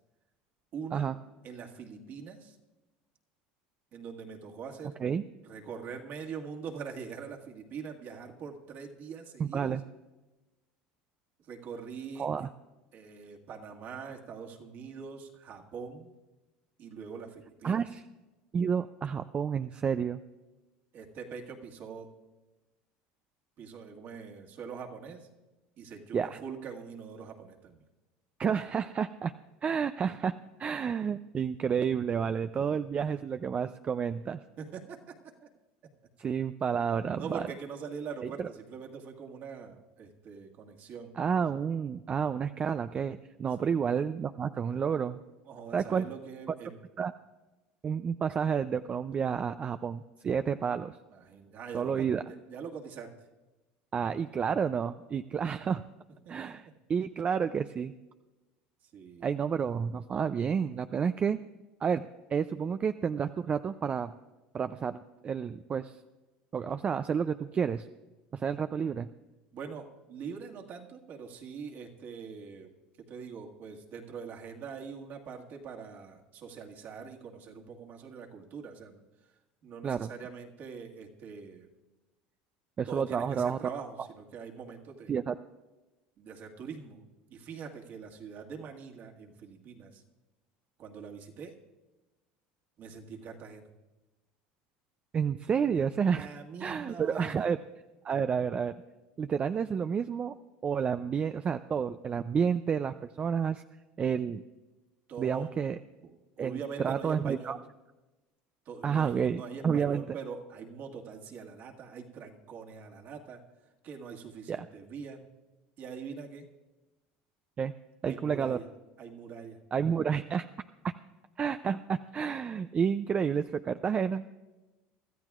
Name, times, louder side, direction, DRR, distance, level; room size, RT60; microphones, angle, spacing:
voice 1, 0.7-1.1 1.4-2.6 3.9-5.0 5.4-9.7 11.5-12.3 12.9-16.1 16.8-17.9 20.9-22.1 23.6-25.3 25.8-27.8 34.6-35.5 37.2-41.1 45.5-46.8 51.1-53.1 56.2-56.7 58.9-59.3 69.5-72.7 73.0-79.0 79.6-81.7 82.9-85.1 86.2-87.0 87.3-90.0 90.8-91.5 92.8-93.7 96.2-97.5 105.1-105.5 106.0-107.6 108.7-113.4 113.8-115.3 115.8-116.5 118.1-118.7 119.0-119.6, right 6 dB, 50° right, 2 dB, 1.9 m, -43 dB
voice 2, 9.4-9.8 12.2-12.5 17.6-18.0 18.5-20.2 26.1-26.4 28.4-29.3 29.6-30.3 30.6-34.4 36.2-37.5 38.2-38.3 41.2-45.2 45.7-46.1 47.0-47.1 47.8-51.0 51.7-52.2 53.9-55.8 56.3-57.9 59.2-61.4 61.8-64.1 64.5-66.0 66.5-67.9 68.3-69.1 79.8-80.1 82.8-83.6 84.0-84.1 85.1-85.4 95.1-96.3 96.6-97.6 98.0-98.7 99.2-100.3 100.6-103.6 104.0-104.4 105.2-105.8 106.4-107.6 108.8-110.2 114.5-114.7 117.6-117.7 118.0-118.6 119.7-120.5 120.8-120.9 121.4-124.4, right 7 dB, 30° right, 10 dB, 0.4 m, -30 dB
24.5 x 13.5 x 2.4 m, 1.1 s
supercardioid pair, 95°, 4 cm